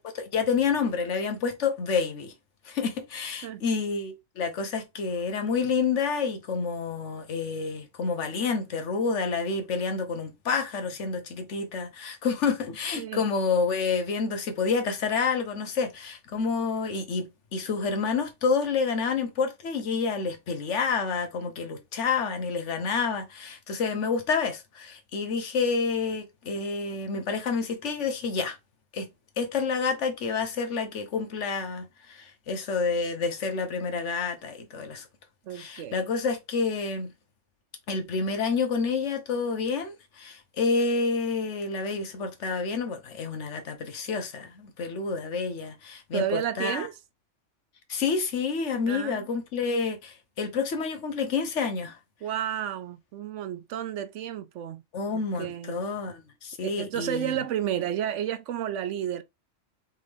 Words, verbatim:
puesto- ya tenía nombre, le habían puesto Baby. Mm. Y la cosa es que era muy linda y como, eh, como valiente, ruda, la vi peleando con un pájaro siendo chiquitita, como, Sí. como eh, viendo si podía cazar algo, no sé, como, y, y, y sus hermanos todos le ganaban en porte y ella les peleaba, como que luchaban y les ganaba. Entonces me gustaba eso. Y dije, eh, mi pareja me insistía y yo dije, ya, es- esta es la gata que va a ser la que cumpla eso de, de ser la primera gata y todo el asunto. La Ok. cosa es que el primer año con ella todo bien, eh, la baby se portaba bien, bueno, es una gata preciosa, peluda, bella, bien ¿Todavía la portada. tienes? Sí, sí, amiga, Ah, cumple, el próximo año cumple quince años. wow, un montón de tiempo. Un Ok. E- montón, sí, Entonces ella es la y primera, ella, ella es como la líder.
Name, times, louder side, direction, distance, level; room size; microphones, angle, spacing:
voice 1, 0.0-2.3 2.7-28.6 28.9-29.1 29.4-35.0 35.5-37.1 37.9-46.9 47.9-52.0 54.9-57.4, left 5 dB, 70° left, 1.2 m, -29 dB
voice 2, 35.4-36.0 46.1-47.0 48.9-49.3 52.2-54.8 55.3-55.8 56.6-59.2, right 10 dB, 80° right, 0.9 m, -31 dB
4.0 x 3.6 x 3.4 m
omnidirectional pair, 1.3 m